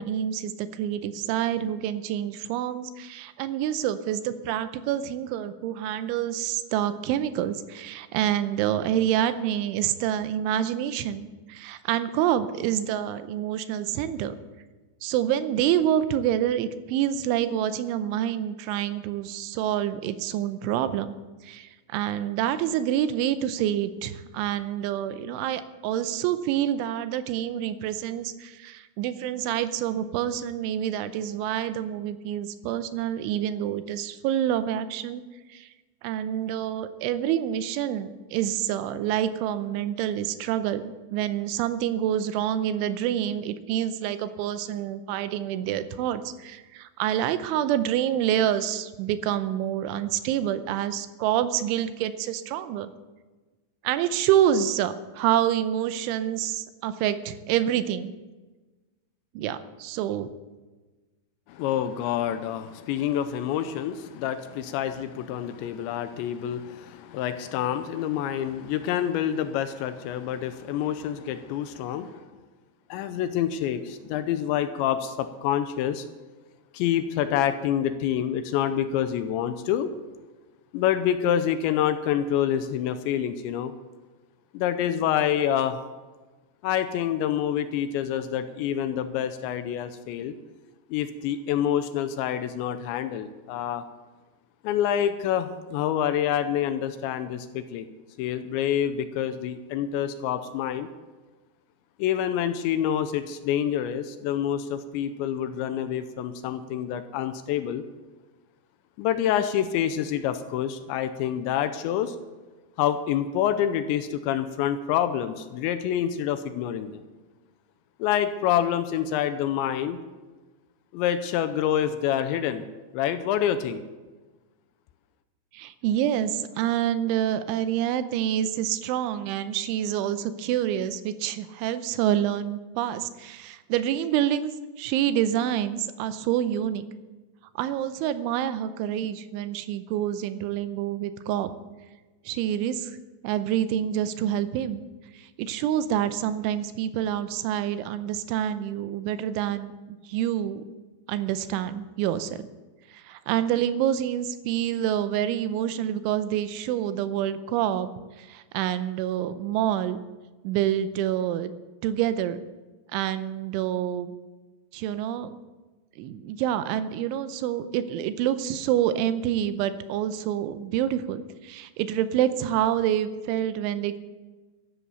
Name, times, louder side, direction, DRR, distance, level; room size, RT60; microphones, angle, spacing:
voice 1, 0.0-14.4 15.0-21.2 21.4-35.2 35.5-35.7 36.0-52.9 53.8-58.1 59.4-60.3 125.5-136.9 137.6-141.6 142.3-143.0 143.2-144.8 145.1-150.6 151.1-152.4 152.9-157.9 158.2-160.0 160.4-161.5 161.8-162.4 162.9-164.1 164.7-165.3 166.0-174.0, right 11 dB, 85° right, 12 dB, 3.1 m, -27 dB
voice 2, 61.5-72.2 72.9-76.1 76.7-79.9 80.7-83.7 84.5-85.8 86.6-90.3 90.9-93.8 94.6-97.9 98.2-100.9 102.0-107.8 109.0-112.2 112.8-117.0 118.0-120.0 120.9-122.6 122.9-123.8, left 10 dB, 80° left, 10 dB, 2.8 m, -27 dB
13.0 x 11.0 x 6.9 m, 1.2 s
omnidirectional pair, 5.5 m